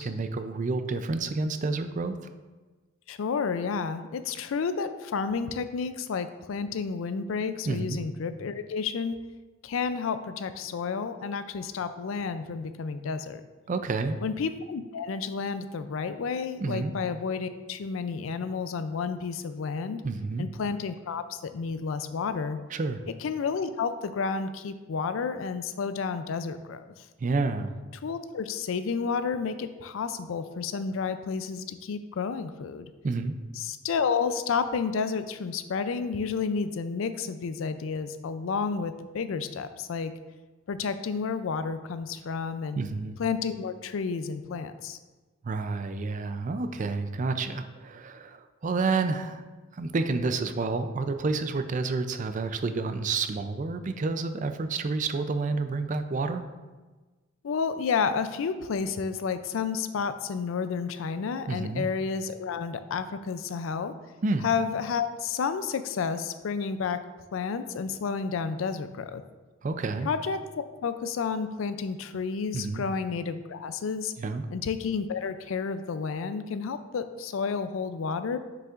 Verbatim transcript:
can make a real difference against desert growth? Sure, yeah. It's true that farming techniques like planting windbreaks or Hmm. using drip irrigation can help protect soil and actually stop land from becoming desert. Okay. When people manage land the right way, like by Hmm. avoiding too many animals on one piece of land and Hmm. planting crops that need less water, Sure. it can really help the ground keep water and slow down desert growth. Yeah. Tools for saving water make it possible for some dry places to keep growing food. Hmm. Still, stopping deserts from spreading usually needs a mix of these ideas along with the bigger steps like protecting where water comes from and Hmm. planting more trees and plants. Right. Yeah. Okay. Gotcha. Well, then, I'm thinking this as well. Are there places where deserts have actually gotten smaller because of efforts to restore the land or bring back water? Well, yeah, a few places like some spots in northern China and Hmm. areas around Africa's Sahel have Hmm. had some success bringing back plants and slowing down desert growth. Okay. Projects that focus on planting trees, growing Hmm. native grasses, Yeah. and taking better care of the land can help the soil hold water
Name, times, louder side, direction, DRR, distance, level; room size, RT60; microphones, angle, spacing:
voice 1, 0.0-2.2 7.7-8.0 13.7-14.2 16.6-16.9 20.0-20.5 22.7-23.0 27.2-27.7 33.0-33.4 42.8-43.2 45.4-49.4 49.7-56.4 61.5-61.9 64.2-64.5 69.6-70.1 72.5-72.8 74.2-74.5, right 3 dB, 40° right, 9 dB, 0.4 m, -29 dB
voice 2, 3.1-9.2 9.6-13.4 14.2-20.0 20.4-22.6 23.2-27.1 28.0-32.9 33.6-40.1 40.7-42.8 43.2-45.0 57.4-63.9 64.4-67.0 67.3-69.2 70.0-70.4 70.8-74.1 74.5-78.4, left 5 dB, 75° left, 11 dB, 0.4 m, -31 dB
6.9 x 6.4 x 2.5 m, 1.3 s
head